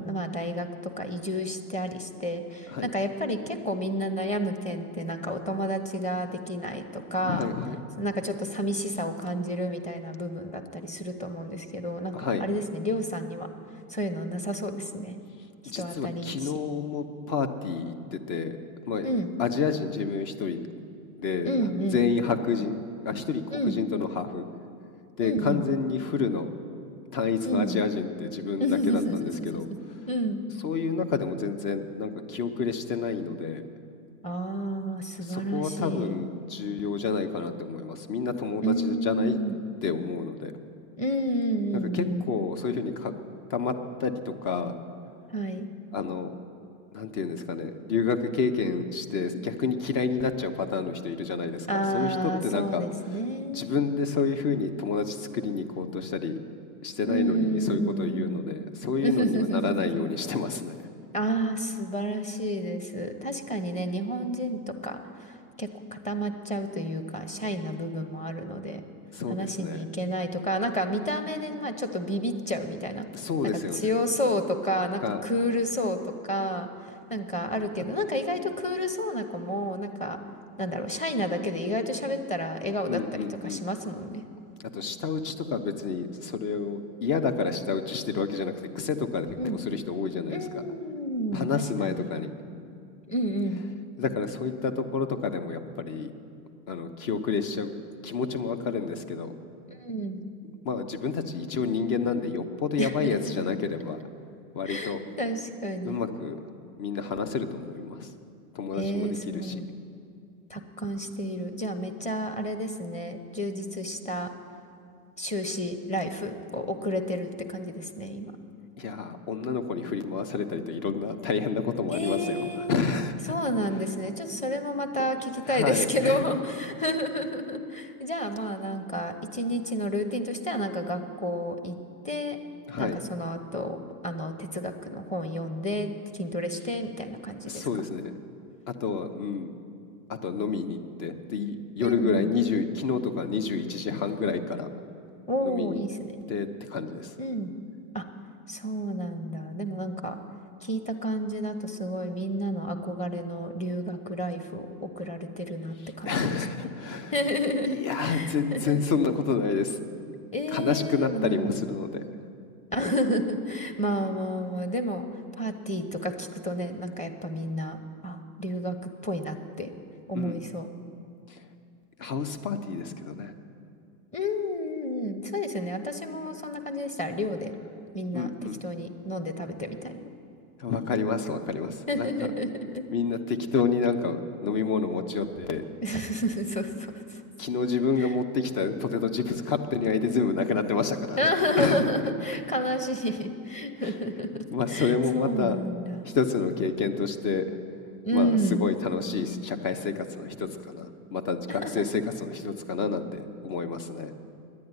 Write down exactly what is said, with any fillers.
まあ、大学とか移住したりして、はい、なんかやっぱり結構みんな悩む点ってなんかお友達ができないとか、はいはい、なんかちょっと寂しさを感じるみたいな部分だったりすると思うんですけど、なんかあれですね、りょうさんにはそういうのなさそうですね。人当たりいいし。実は昨日もパーティー行ってて、まあうん、アジア人自分一人で、うんうん、全員白人、あ一人黒人とのハーフ、うん、で、うん、完全にフルの単一のアジア人って自分だけだったんですけど、うん、そういう中でも全然なんか気遅れしてないので、あー素晴らしい。そこは多分重要じゃないかなって思います。みんな友達じゃないって思うので、うん、なんか結構そういうふうに固まったりとか、はい、あのなんていうんですかね、留学経験して逆に嫌いになっちゃうパターンの人いるじゃないですか。そういう人ってなんか、ね、自分でそういうふうに友達作りに行こうとしたりしてないのにそういうことを言うので、そういうのにはならないようにしてますね。ああ素晴らしいです。確かにね、日本人とか結構固まっちゃうというかシャイな部分もあるので、話に行けないとか、なんか見た目でまあちょっとビビっちゃうみたいな、そうですよね、なんか強そうとかなんかクールそうとかなんかあるけど、なんか意外とクールそうな子もなんかなんだろう、シャイなだけで意外と喋ったら笑顔だったりとかしますもんね。あと舌打ちとか別にそれを嫌だから舌打ちしてるわけじゃなくて、癖とかで結構する人多いじゃないですか、うん、話す前とかに、うんうん、だからそういったところとかでもやっぱりあの気遅れしちゃう気持ちもわかるんですけど、うん、まあ自分たち一応人間なんでよっぽどやばいやつじゃなければ割とうまくみんな話せると思います。友達もできるし、えー、達観している。じゃあめっちゃあれですね、充実した修士ライフを送れてるって感じですね今。いや女の子に振り回されたりといろんな大変なこともありますよ、えー、そうなんですね。ちょっとそれもまた聞きたいですけど、はい、じゃあまあなんか一日のルーティンとしてはなんか学校行って、はい、なんかその後あの哲学の本読んで筋トレしてみたいな感じですか。そうですね。あとはうんあと飲みに行ってで夜ぐらいにじゅう、うん、昨日とかにじゅういちじはんぐらいから飲みに行ってって感じです。うん、あ、そうなんだ。でもなんか聞いた感じだとすごいみんなの憧れの留学ライフを送られてるなって感じです。いや全然そんなことないです。えー、悲しくなったりもするので。まあまあまあでもパーティーとか聞くとね、なんかやっぱみんなあ留学っぽいなって思いそう。うん、ハウスパーティーですけどね。うん、そうですよね。私もそんな感じでした。寮でみんな適当に飲んで食べてみたいな。わ、うん、かりますわかります。なんかみんな適当になんか飲み物持ち寄って。そうそうそう。昨日自分が持ってきたポテトチップス勝手に開いて全部なくなってましたから。悲しい。まあそれもまた一つの経験として、まあすごい楽しい社会生活の一つかな。また学生生活の一つかななんて思いますね。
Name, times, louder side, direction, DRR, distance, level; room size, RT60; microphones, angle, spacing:
voice 1, 0.0-7.5 8.0-13.5 13.9-15.2 15.7-16.5 19.0-19.3 21.4-22.0 23.5-23.8 25.2-25.7 27.4-27.8 28.6-29.8 30.1-30.4 34.2-36.2 38.6-39.6 41.0-42.2 45.3-45.7 51.7-53.9 57.1-58.5 59.0-60.0 61.1-68.8 69.3-73.1 73.7-80.2 80.6-84.2 89.4-89.6 90.3-92.1 93.1-93.6 99.7-100.2 102.8-103.0 104.7-106.0 108.7-109.7 110.5-114.3 115.2-118.4 121.9-122.8 123.3-131.8 132.0-132.4 132.8-133.8 134.0-137.7 141.8-142.3 145.3-146.1 147.2-147.5 147.9-148.0 148.5-150.1 150.6-156.2 157.1-158.8 160.3-161.6 162.7-165.1 165.4-168.8 169.0-169.7 170.1-170.7 174.1-177.5 177.9-180.0 181.9-182.8 185.8-187.2 188.0-188.1 191.2-194.3 194.7-196.1 198.0-198.7 201.5-201.7, equal, 15° left, 8 dB, 1.0 m, -30 dB
voice 2, 7.2-7.8 12.1-12.5 15.6-18.6 18.9-19.1 19.4-20.6 21.2-24.4 25.2-26.5 27.1-29.7 30.6-33.7 35.2-39.4 39.8-40.5 41.9-43.1 43.5-43.7 44.0-44.8 45.9-46.3 46.9-52.2 52.4-52.9 53.1-53.2 53.5-56.4 56.8-60.8 69.1-69.9 73.1-73.9 75.0-75.2 82.9-83.7 84.7-89.3 89.5-90.6 91.3-92.3 94.0-96.1 96.7-97.7 98.0-99.3 100.6-104.0 104.5-105.0 105.8-106.4 106.8-108.1 108.5-109.6 118.8-123.3 125.0-125.1 125.5-126.2 132.7-133.0 137.5-138.1 138.7-139.5 140.1-144.7 145.4-145.8 146.3-147.1 156.1-157.1 157.7-159.8 160.5-162.0 170.1-170.4 171.3-171.4 172.0-173.3 178.1-178.6 180.6-182.3 182.9-185.6 187.4-191.9 193.8-194.0 194.5-195.6 196.0-197.5 198.1-204.1, left 5 dB, 45° left, 9 dB, 1.1 m, -29 dB
10.5 x 9.7 x 9.8 m, 2.4 s
supercardioid pair, 120°, 44 cm